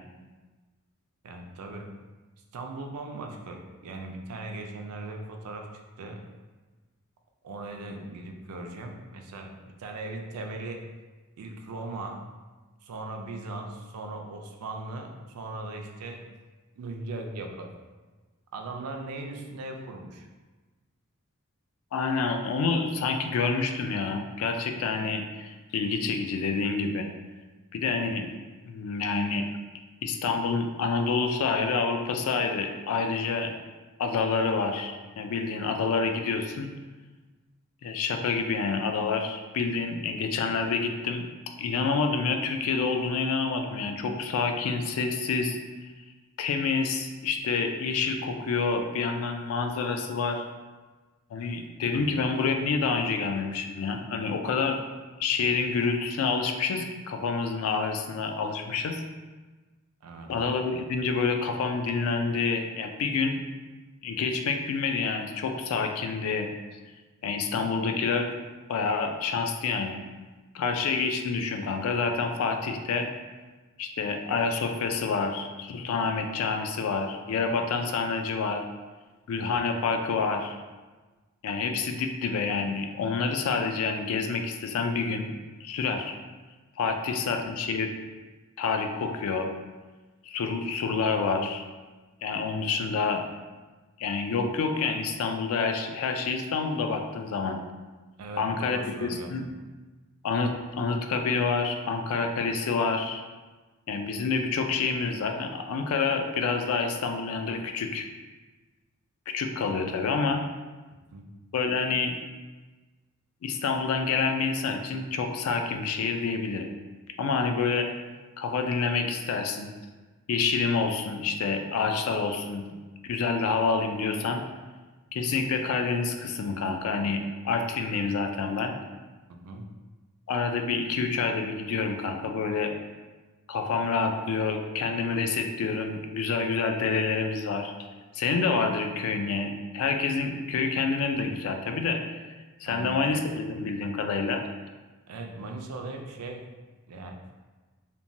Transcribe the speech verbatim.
Yani tabii İstanbul bambaşka. Yani bir tane geçenlerde bir fotoğraf çıktı. Oraya da gidip göreceğim. Mesela bir tane evin temeli ilk Roma, sonra Bizans, sonra Osmanlı, sonra da işte güncel yapı. Adamlar neyin üstüne ev kurmuş? Aynen onu sanki görmüştüm ya. Gerçekten hani ilgi çekici dediğin gibi. Bir de hani yani İstanbul'un Anadolu'su ayrı, Avrupa'sı ayrı. Ayrıca adaları var. Yani bildiğin adalara gidiyorsun. Ya şaka gibi yani adalar. Bildiğin ya geçenlerde gittim. İnanamadım ya Türkiye'de olduğuna inanamadım yani. Çok sakin, sessiz, temiz, işte yeşil kokuyor. Bir yandan manzarası var. Hani dedim ki ben buraya niye daha önce gelmemişim ya? Hani o kadar şehrin gürültüsüne alışmışız, ki, kafamızın ağrısına alışmışız. Evet. Adalara gidince böyle kafam dinlendi. Yani bir gün geçmek bilmedi yani. Çok sakindi. Yani İstanbul'dakiler bayağı şanslı yani. Karşıya geçtiğini düşün kanka. Zaten Fatih'te işte Ayasofya'sı var. Sultanahmet Camisi var. Yerebatan Sarnıcı var. Gülhane Parkı var. Yani hepsi dip dibe yani. Onları sadece yani gezmek istesem bir gün sürer. Fatih zaten şehir tarih kokuyor. Sur, surlar var. Yani onun dışında yani yok yok yani İstanbul'da her, şey- her şey İstanbul'da baktığın zaman. Evet, doğru Ankara söylüyorsun. Kalesi'nin Anıt, Anıtkabir var. Ankara Kalesi var. Yani bizim de birçok şeyimiz var. Yani Ankara biraz daha İstanbul'un yanında küçük. Küçük kalıyor tabii ama böyle hani İstanbul'dan gelen bir insan için çok sakin bir şehir diyebilirim. Ama hani böyle kafa dinlemek istersin. Yeşilim olsun, işte ağaçlar olsun, güzel bir hava alayım diyorsan kesinlikle Karadeniz kısmı kanka. Hani Artvinliyim zaten ben. Hı hı. Arada bir iki üç ayda bir gidiyorum kanka. Böyle kafam rahatlıyor, kendimi resetliyorum. Güzel güzel derelerimiz var. Senin de vardır bir köyün yani. Herkesin köyü kendine de güzel tabii de. Sen de Evet. Manisa'daydın bildiğim kadarıyla. Evet, Manisa'da bir şey yani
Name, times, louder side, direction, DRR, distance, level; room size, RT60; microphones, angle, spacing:
voice 1, 1.2-1.9 2.5-5.7 6.0-6.2 7.4-9.5 9.8-10.8 11.4-12.2 12.8-16.2 16.8-17.7 18.5-20.3 51.9-52.0 60.0-60.3 86.8-86.9 98.2-99.3 111.1-111.3 129.4-129.6 142.7-143.0 145.1-146.4 146.9-147.2, right 2 dB, 85° right, 3 dB, 0.4 m, -38 dB
voice 2, 21.9-27.1 27.7-28.3 28.6-29.5 30.0-33.5 34.0-36.7 37.8-41.3 41.6-45.6 46.4-50.4 51.3-54.8 55.2-59.0 60.3-63.4 64.0-66.5 67.2-68.3 68.7-70.0 70.5-73.1 73.8-78.6 79.3-80.6 81.4-85.3 85.6-86.1 86.8-87.9 88.6-89.5 90.3-91.6 92.2-93.2 94.0-97.6 98.4-99.5 100.2-103.2 103.9-108.1 109.3-110.4 111.5-112.1 113.4-116.7 117.2-117.9 118.4-119.7 120.3-122.6 123.1-124.4 125.1-128.7 130.3-132.8 133.5-137.7 138.1-142.0 142.6-144.4, left 4 dB, 70° left, 5 dB, 0.3 m, -28 dB
3.0 x 2.1 x 2.6 m, 1.3 s
head